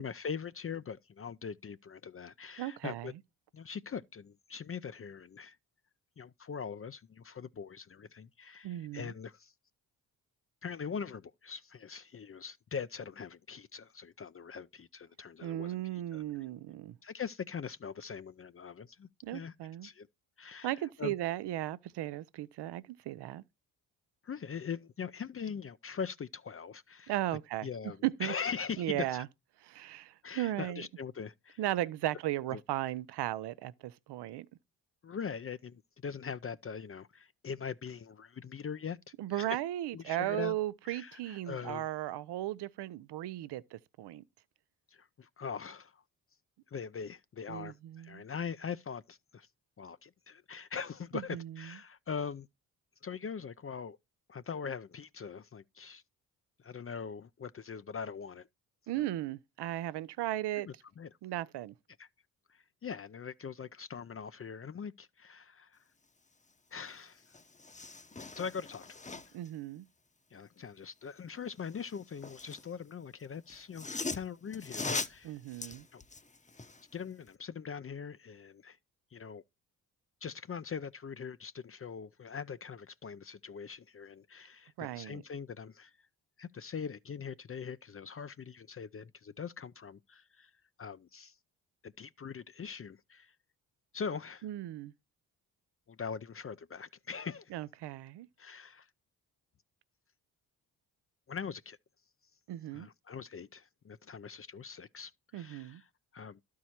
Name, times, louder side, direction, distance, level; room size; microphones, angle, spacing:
voice 1, 0.0-3.1 3.5-5.6 6.2-9.5 10.6-16.2 17.0-19.5 19.8-20.1 20.4-21.2 24.2-27.1 27.6-29.2 30.2-31.6 32.5-32.6 35.0-39.0 39.3-39.6 39.9-40.6 40.8-41.9 44.9-46.0 46.7-49.5 49.8-52.5 53.0-54.0 54.3-56.0 56.6-58.5 59.0-59.1 60.6-61.1 62.0-62.1 62.5-65.8 66.7-67.2 68.4-69.0 70.3-75.4 75.9-76.0 76.9-78.8 79.1-79.4 80.2-85.9 86.4-90.5 90.8-91.3 91.8-93.3 93.9-94.5 95.9-97.5 98.4-98.9 101.3-101.8 102.7-105.9 106.1-106.4, left 6 dB, 35° left, 0.6 m, -42 dB
voice 2, 2.6-3.1 8.6-9.1 15.4-17.0 19.2-19.9 20.6-23.4 27.1-27.7 28.0-28.3 28.8-29.3 29.6-30.8 31.6-34.5 39.2-44.2 47.5-48.2 51.1-51.8 58.9-60.7 61.2-61.7 69.3-69.9 75.2-75.9 84.8-85.2 94.4-94.9 97.5-98.3 102.5-102.9 105.3-105.8, right 14 dB, 70° right, 0.7 m, -36 dB
Subirse a una silla, 66.9-67.0 67.2-69.5 71.6-72.7 73.5-76.9 77.3-77.4, left 3 dB, 15° left, 0.9 m, -41 dB
12.0 x 4.7 x 4.3 m
supercardioid pair, 55°, 41 cm